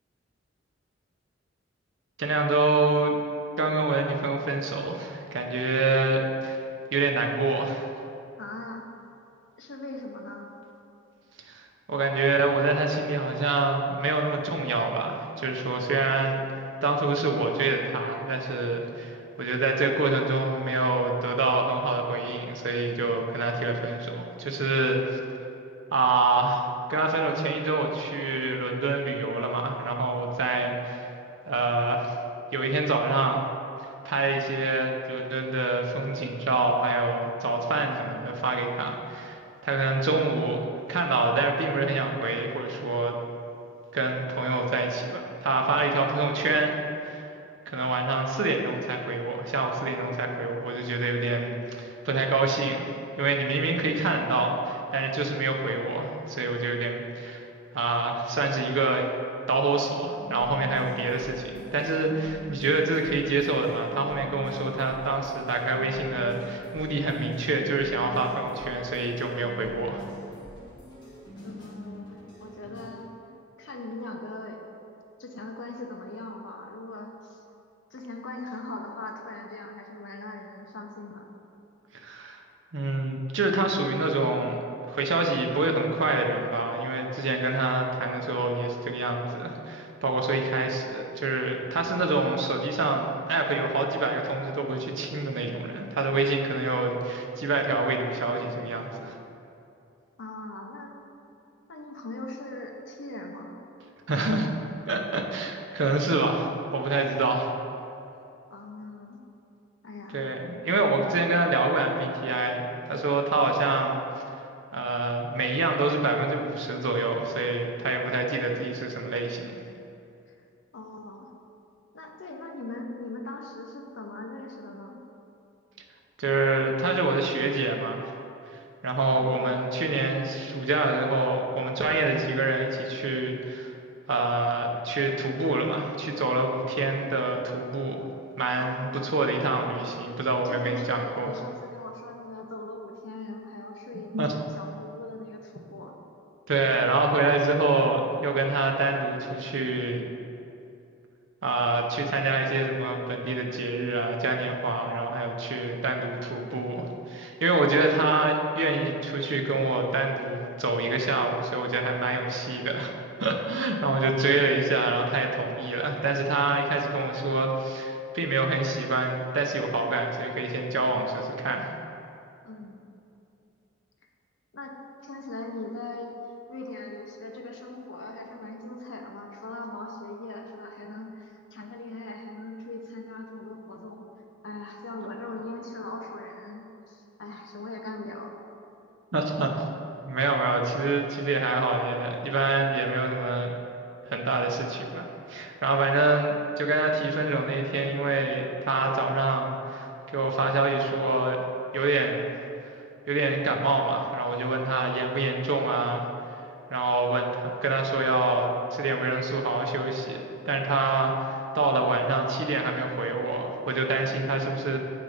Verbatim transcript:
前两周刚跟我的女朋友分手，感觉有点难过。啊，是为什么呢？我感觉我在她心里好像没有那么重要吧。就是说，虽然当初是我追的她，但是我觉得在这个过程中没有得到很好的回应，所以就跟她提了分手。就是啊，跟她分手前一周我去伦敦旅游了嘛，然后在呃有一天早上拍了一些伦敦的风景照，还有早饭什么的发给她。她可能中午看到了，但是并不是很想回，或者说跟朋友在一起了。她发了一条朋友圈，可能晚上四点钟才回我，下午四点钟才回我，我就觉得有点不太高兴，因为你明明可以看得到，但是就是没有回我，所以我就有点啊、算是一个导火索，然后后面还有别的事情。但是你觉得这是可以接受的吗？他后面跟我说，他当时打开微信的目的很明确，就是想要发朋友圈，所以就没有回我。嗯，我觉得看你们两个之前的关系怎么样吧。如果之前关系很好的话，突然这样还是蛮让人伤心的。嗯，就是他属于那种回消息不会很快的人吧，因为之前跟他谈的时候也是这个样子，包括说一开始就是他是那种手机上 app 有好几百个同时都不会去清的那种人，他的微信可能有几百条未读消息这个样子。啊，那那你朋友是 T 人吗？可能是吧，我不太知道。嗯，哎呀，对，因为我之前跟他聊过 M B T I，他说他好像呃每一样都是百分之五十左右，所以他也不太记得自己是什么类型。哦，那对，那你们你们当时是怎么认识的呢？就是她是我的学姐嘛，然后我们去年暑假的时候，我们专业的几个人一起去呃去徒步了嘛，去走了五天的徒步，蛮不错的一趟旅行，不知道我有没有跟你讲就是你上过。次跟我说你们走了五天，然后还要睡那种小木屋的那个徒步。对，然后回来之后又跟她单独出去啊、去参加一些什么本地的节日啊、嘉年华，然后还有去单独徒步，因为我觉得他愿意出去跟我单独走一个下午，所以我觉得还蛮有戏的。然后我就追了一下，然后他也同意了，但是他一开始跟我说，并没有很喜欢，但是有好感，所以可以先交往试试看。嗯，那听起来你在瑞典旅行的这个生活还是蛮精彩的嘛，除了忙学业是吧，还能谈个恋爱，还能出去参加这么多活动。哎呀，像我这种英气老鼠人，哎呀，什么也干不了。没有没有，其实其实也还好，也一般也没有什么很大的事情吧。然后反正就跟他提分手那一天，因为他早上给我发消息说有点有点感冒嘛，然后我就问他严不严重啊，然后问他跟他说要吃点维生素，好好休息。但是他到了晚上七点还没有回我，我就担心他是不是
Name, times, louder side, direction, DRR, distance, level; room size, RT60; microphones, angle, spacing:
voice 1, 2.2-3.2 3.6-6.6 6.9-7.9 11.5-11.6 11.9-16.4 16.8-25.2 25.9-31.1 31.5-32.2 32.5-33.5 34.0-43.2 43.9-46.7 47.0-47.2 47.7-52.8 53.2-57.4 57.7-59.1 59.5-70.0 82.0-82.4 82.7-84.6 84.9-99.1 104.1-104.5 104.9-107.5 110.1-114.0 114.7-119.5 126.2-128.1 128.8-133.7 134.1-138.0 138.4-141.3 144.1-144.3 146.5-150.0 151.4-162.9 163.2-171.7 189.1-189.5 190.1-193.5 194.1-201.4 201.7-202.3 203.1-206.1 206.7-214.8, right 3 dB, 75° right, 3 dB, 0.7 m, -26 dB
voice 2, 8.4-8.9 9.6-10.5 71.4-72.1 72.4-73.0 73.6-74.6 75.2-77.4 77.9-81.3 100.2-100.9 101.7-103.6 108.5-109.2 109.8-110.2 120.7-121.3 121.9-125.0 129.1-129.7 138.6-139.1 140.4-144.1 144.5-146.0 172.4-172.8 174.5-174.8 175.0-176.1 176.5-184.1 184.4-188.4, left 2 dB, 65° left, 2 dB, 0.7 m, -39 dB
sound 1, 60.2-73.1, left 1 dB, 25° left, 1.5 m, -44 dB
7.9 x 3.9 x 4.9 m, 2.6 s
head